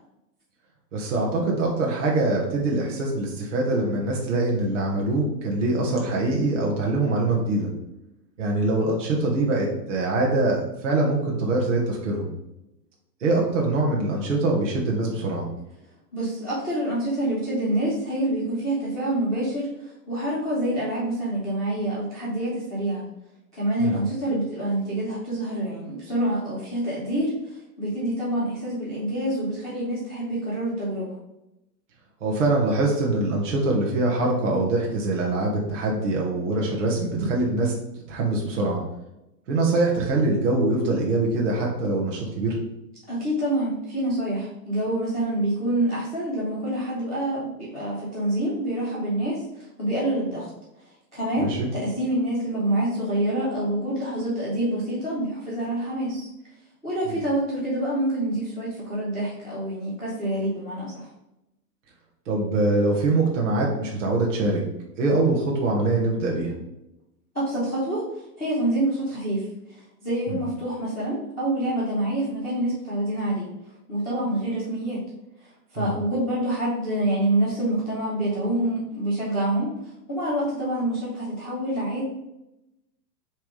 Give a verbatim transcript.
بس أعتقد أكتر حاجة بتدّي الإحساس بالاستفادة لمّا الناس تلاقي إن اللي عملوه كان ليه أثر حقيقي أو اتعلموا معلومة جديدة، يعني لو الأنشطة دي بقت عادة فعلًا ممكن تغيّر طريقة تفكيرهم. إيه أكتر نوع من الأنشطة بيشد الناس بسرعة؟ بُص، أكتر الأنشطة اللي بتشد الناس هي اللي بيكون فيها تفاعل مباشر وحركة زي الألعاب مثلًا الجماعية أو التحديات السريعة، كمان إمم. الأنشطة اللي بتبقى نتيجتها بتظهر يعني بسرعة أو فيها تقدير بتدي طبعًا إحساس بالإنجاز وبتخلي الناس تحب يكرروا التجربة. هو فعلًا لاحظت إن الأنشطة اللي فيها حركة أو ضحك زي الألعاب التحدي أو ورش الرسم بتخلّي الناس تتحمس بسرعة. في نصايح تخلّي الجو يفضل إيجابي كده حتى لو النشاط كبير؟ أكيد طبعًا في نصايح، الجو مثلًا بيكون أحسن لمّا كل حد بقى بيبقى في التنظيم بيرحّب بالناس وبيقلل الضغط، كمان ماشي. تقسيم الناس لمجموعات صغيرة أو وجود لحظات تقدير بسيطة بيحافظ على الحماس، ولو في إمم. توتر كده بقى ممكن نضيف شوية فقرات ضحك أو يعني كسر جليد بمعنى أصح. طب آه، لو في مجتمعات مش متعودة تشارك، إيه أول خطوة عملية نبدأ بيها؟ أبسط خطوة هي تنظيم نشاط خفيف زي يوم إمم. مفتوح مثلًا أو لعبة جماعية في مكان الناس متعودين عليه، وطبعًا من غير رسميات. إمم. فوجود برضه حد يعني من نفس المجتمع بيدعوهم وبيشجعهم، ومع الوقت طبعًا المشاركة هتتحول لعادة.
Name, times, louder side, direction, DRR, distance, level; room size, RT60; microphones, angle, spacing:
voice 1, 0.9-7.7 8.4-12.3 13.2-15.5 23.8-24.0 32.2-37.7 38.1-38.8 39.5-42.6 51.4-51.7 57.1-57.2 62.3-64.6 65.0-66.5 70.3-70.4 75.7-75.9, right 2 dB, 45° right, -2 dB, 1.4 m, -23 dB
voice 2, 16.1-23.1 23.5-31.2 43.1-50.5 50.8-56.3 56.8-61.0 67.3-73.5 73.9-75.0 75.4-82.0, right 1 dB, 5° right, -22 dB, 0.6 m, -27 dB
7.3 x 3.4 x 3.8 m, 0.90 s
hypercardioid pair, 180°, 50 cm